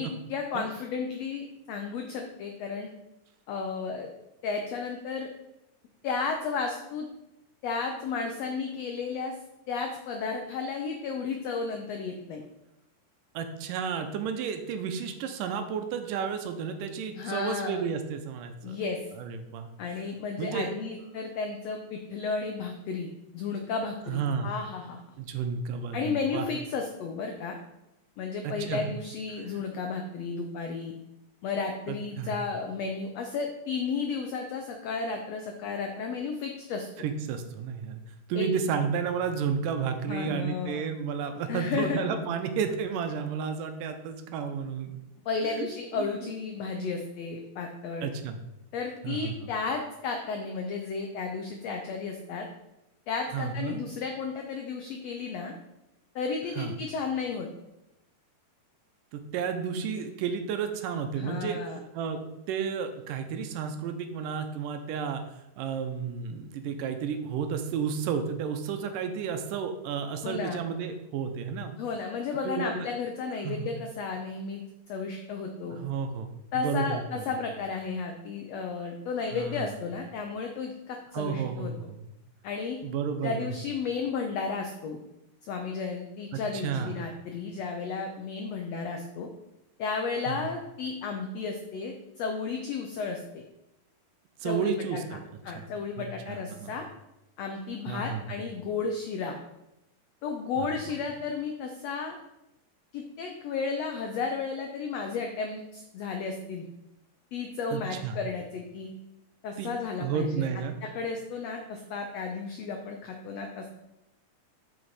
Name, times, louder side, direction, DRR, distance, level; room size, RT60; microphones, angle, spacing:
voice 1, 0.0-2.9 3.5-4.1 4.4-5.3 6.0-7.1 7.6-9.4 9.7-12.4 17.1-17.9 18.6-19.0 19.8-25.0 25.9-27.6 28.2-30.9 31.4-36.9 38.3-38.5 40.1-40.8 41.5-42.0 45.2-48.1 48.7-52.5 53.1-55.5 56.1-57.5 61.2-61.8 70.2-70.6 71.8-75.8 76.5-81.7 82.4-82.8 83.2-85.0 85.5-89.3 89.8-93.4 94.4-96.8 97.4-99.4 100.2-102.2 102.9-106.6 107.3-108.9 109.4-110.5 110.8-113.7, left 5 dB, 85° left, 3 dB, 1.4 m, -33 dB
voice 2, 13.3-18.8 19.2-19.7 20.4-20.7 24.1-24.5 25.2-26.5 28.4-28.8 31.9-32.3 37.0-38.0 38.3-44.9 45.4-45.7 45.9-46.1 48.0-48.4 49.0-49.3 53.3-53.8 56.6-56.7 59.1-61.6 61.9-62.2 62.5-65.2 65.6-71.7 72.5-72.8 73.4-73.7 75.7-76.3 76.5-77.0 79.3-79.7 81.1-82.0 82.8-83.5 86.5-87.1 90.3-90.4 94.4-95.3 95.5-95.7 96.0-96.8 97.9-98.2 100.6-100.7 107.7-108.2 109.6-109.7 110.0-110.8, right 6 dB, 85° right, 7 dB, 2.3 m, -32 dB
7.7 x 6.2 x 4.1 m, 0.90 s
omnidirectional pair, 3.9 m